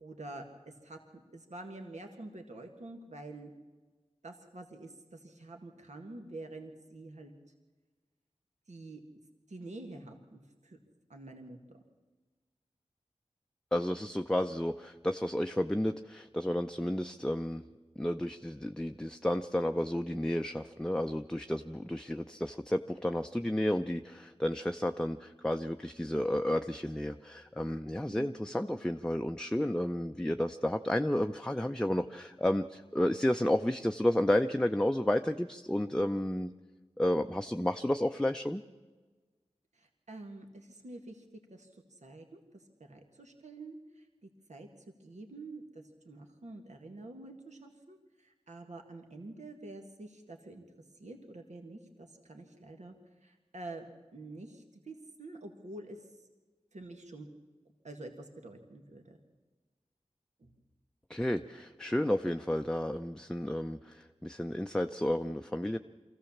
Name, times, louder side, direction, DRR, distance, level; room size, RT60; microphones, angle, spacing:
voice 1, 0.0-3.5 4.2-7.3 8.7-9.0 9.5-10.8 11.1-11.8 28.1-28.3 39.7-41.2 41.5-44.1 44.5-44.7 45.0-50.6 51.0-52.9 53.2-53.8 54.1-56.0 56.7-57.3 57.8-59.2 60.4-60.5, right 2 dB, 75° right, 3 dB, 1.9 m, -47 dB
voice 2, 13.7-17.6 18.0-36.5 37.0-38.6 61.1-65.8, left 1 dB, 5° left, 6 dB, 0.6 m, -31 dB
23.5 x 15.0 x 7.3 m, 1.3 s
cardioid pair, 40°, 12 cm